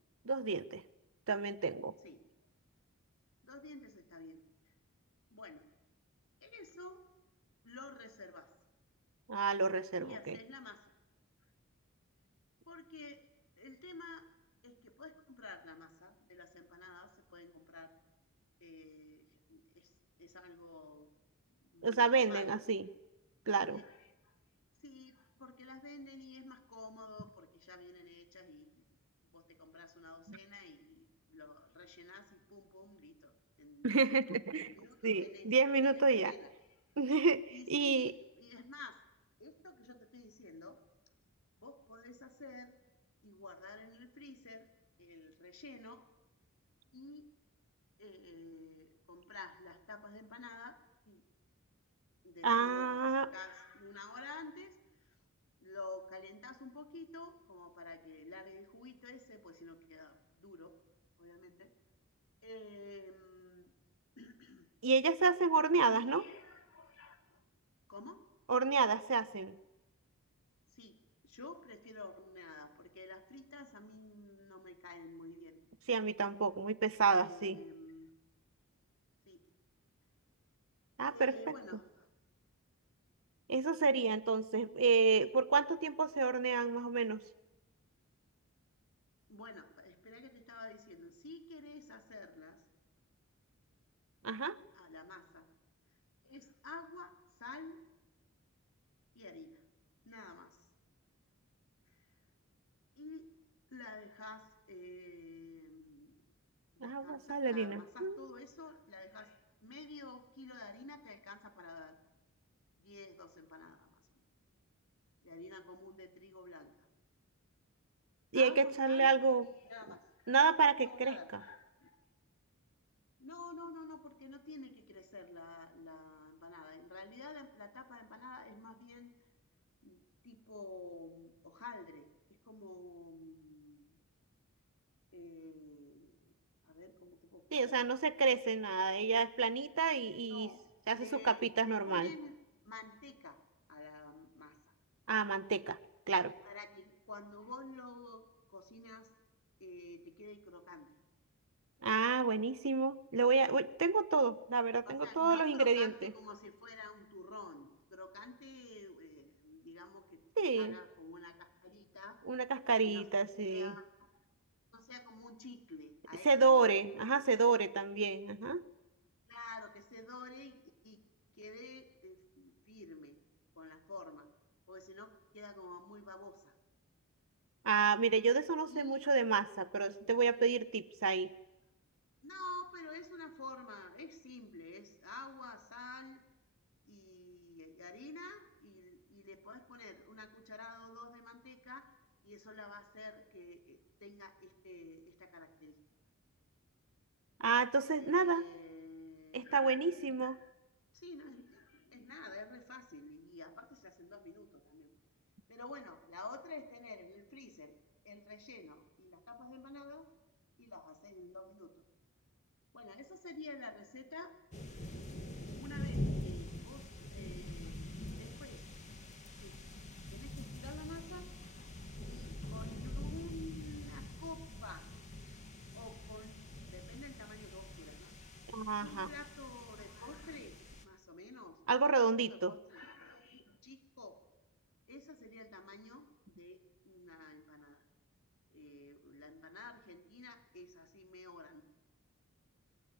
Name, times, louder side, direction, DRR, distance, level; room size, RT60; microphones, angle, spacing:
voice 1, 0.2-0.8 1.3-1.9 9.3-10.4 21.8-22.8 23.5-23.8 30.3-30.4 33.8-34.7 35.0-36.3 37.0-37.4 37.7-38.1 52.4-53.3 64.8-66.2 68.5-69.6 75.9-77.6 81.0-81.4 83.5-87.2 94.2-94.6 106.8-108.2 118.3-119.5 120.3-121.2 137.5-140.5 140.9-142.1 145.1-145.8 146.1-146.3 151.8-156.1 160.4-160.8 162.2-163.7 166.2-168.6 177.6-181.3 197.4-198.5 199.3-200.4 228.5-229.1 231.7-232.5, right 4 dB, 70° right, 15 dB, 1.1 m, -30 dB
voice 2, 3.4-4.4 5.3-5.6 6.4-7.1 7.6-8.5 10.0-10.9 12.7-13.2 13.6-14.3 14.6-17.9 18.6-19.9 20.2-21.1 21.7-22.5 23.5-24.3 24.8-28.8 29.3-33.9 34.5-35.5 35.8-36.5 37.5-39.0 39.4-40.8 41.6-42.8 43.2-44.7 45.0-46.0 46.9-47.3 48.0-50.8 51.1-51.2 52.2-54.8 55.6-60.7 61.2-61.7 62.4-63.7 64.2-64.7 65.8-67.4 67.9-68.2 70.7-71.0 71.2-75.6 77.0-78.1 79.3-79.4 81.1-82.1 89.3-92.6 94.5-95.5 96.2-97.1 97.4-97.8 99.1-99.6 100.0-100.6 103.0-103.3 103.7-106.2 106.8-112.0 112.8-114.0 115.2-116.9 118.3-119.1 119.4-120.4 120.8-122.0 123.2-129.2 129.8-132.1 132.4-134.0 135.1-136.2 136.6-137.8 140.3-140.6 140.9-142.4 142.6-143.4 143.7-144.6 146.4-149.1 149.6-150.9 154.8-160.2 160.5-162.2 162.8-163.1 163.5-164.2 164.7-166.7 166.9-167.1 169.3-173.2 173.5-174.3 174.7-176.5 178.7-179.0 180.0-180.6 182.2-186.2 186.8-191.9 192.2-195.8 198.0-200.5 200.9-204.9 205.5-207.8 208.0-210.1 210.6-211.8 212.7-214.3 215.6-218.6 219.4-219.8 220.1-221.3 222.1-224.9 225.7-228.1 228.8-234.2 234.9-237.8 238.5-241.6, left 2 dB, 80° left, 7 dB, 3.2 m, -51 dB
sound 1, 214.5-230.8, left 1 dB, 35° left, 2.3 m, -45 dB
26.5 x 23.0 x 9.8 m, 0.94 s
head